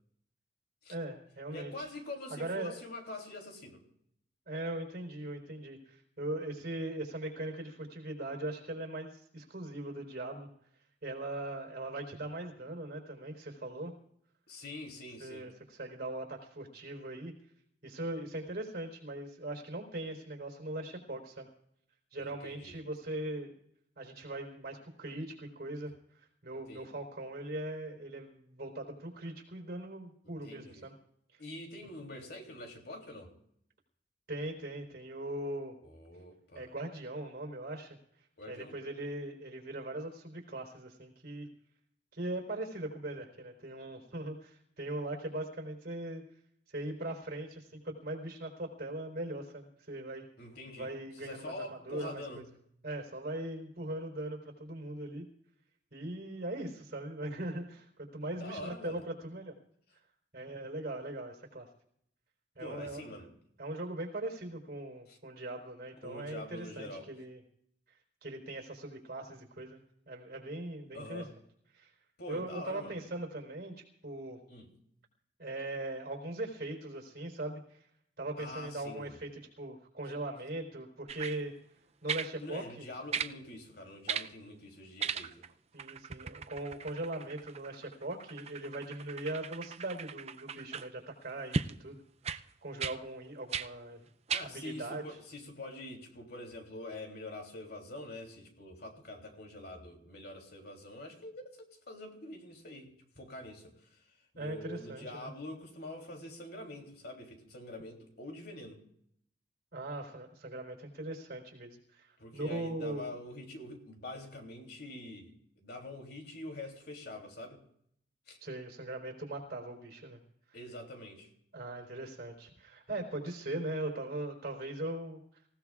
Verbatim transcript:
É, É realmente. quase como se Agora, fosse uma classe de assassino. é, eu entendi, eu entendi. Eu, esse, essa mecânica de furtividade, eu acho que ela é mais exclusiva do Diablo. Ela, ela vai te dar mais dano, né, também, que você falou. Sim, sim, Você, sim. você consegue dar um ataque furtivo aí. Isso, isso é interessante, mas eu acho que não tem esse negócio no Last Epoch, sabe? Geralmente Entendi, você. A gente vai mais pro crítico e coisa. Meu, meu entendi, Falcão, ele é, ele é voltado pro crítico e dano puro mesmo, sabe? entendi. E tem um Berserk no Last Epoch ou não? Tem, tem, tem o. Opa, É Guardião o nome, eu acho. Que aí depois Guardião. ele, ele vira várias outras subclasses, assim, que, que é parecida com o Berserk, né? Tem um, tem um lá que é basicamente você, você ir pra frente, assim, quanto mais bicho na tua tela, melhor, sabe? Você vai, Entendi. vai Sai ganhando mais só armadura, mais coisa. porradão. É, só vai empurrando dano pra todo mundo ali. E é isso, sabe? Vai- Quanto mais Da bicho na hora, tela pra mano. tu, melhor. É, é legal, é legal essa classe. É Pô, um, é é assim, um, mano. é um jogo bem parecido com, com o Diablo, né? Com Então o é Diablo no interessante que geral. ele, que ele tem essas subclasses e coisa. É, é bem, bem Aham. interessante. Pô, é Eu, eu da hora, tava mano. pensando também, tipo, Hum. é, alguns efeitos assim, sabe? Tava pensando Ah, em dar sim, algum mano. efeito tipo congelamento, porque no Last No Epoch, Diablo tem muito isso, cara. No Diablo tem muito isso de efeito. sim, sim, com o congelamento no Last Epoch, ele vai diminuir a velocidade do, do bicho, né? De atacar e, e tudo. Conjurar algum, i- alguma Ah, se isso, po- habilidade. se isso pode, tipo, por exemplo, é melhorar a sua evasão, né? Se, tipo, o fato do cara estar congelado melhora a sua evasão, eu acho que é interessante você fazer upgrade nisso aí, tipo, focar nisso. É No, no interessante, né? Diablo eu costumava fazer sangramento, sabe? Efeito de sangramento ou de veneno. Ah, fra- sangramento é interessante mesmo. Porque aí dava No. o hit, o- basicamente dava um hit e o resto fechava, sabe? Sei, o sangramento matava o bicho, né? Exatamente. Ah, interessante. É, pode ser, né? Eu tava, talvez eu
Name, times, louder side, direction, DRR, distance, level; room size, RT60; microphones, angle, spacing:
voice 1, 0.9-1.9 2.3-2.8 4.5-10.5 11.0-13.9 15.2-17.3 17.8-21.5 22.1-23.6 24.0-30.9 31.3-31.4 34.3-35.7 36.5-38.0 38.5-41.5 42.1-46.2 46.7-50.3 50.8-52.4 52.8-55.2 55.9-59.6 60.3-61.7 62.6-63.0 63.6-67.4 67.9-71.3 71.7-71.9 72.3-74.4 75.4-77.9 78.2-81.6 82.0-82.8 85.7-92.0 92.3-94.0 94.4-95.0 104.4-105.3 109.7-113.2 118.4-120.2 121.5-125.2, right 1 dB, 55° right, 3 dB, 4.1 m, -40 dB
voice 2, 1.5-3.8 14.5-15.5 22.2-22.8 26.7-26.9 30.2-30.9 31.4-33.3 35.8-36.6 38.4-38.8 50.4-52.5 58.4-59.0 62.6-63.3 65.1-65.2 66.0-67.1 70.9-71.3 72.2-73.0 74.5-74.7 78.4-79.1 82.4-85.3 94.3-101.5 101.9-104.0 104.3-108.8 112.2-117.6 118.3-118.4 120.5-121.3, left 1 dB, 60° left, 2 dB, 3.1 m, -45 dB
sound 1, 81.1-81.4 82.1-82.3 83.1-83.3 84.1-84.3 85.0-85.5 85.8-90.9 91.5-91.7 92.2-92.4 92.8-93.0 93.5-93.7 94.3-94.5 95.1-95.2, right 6 dB, 35° right, 0.5 m, -37 dB
26.5 x 16.5 x 2.4 m, 0.70 s
head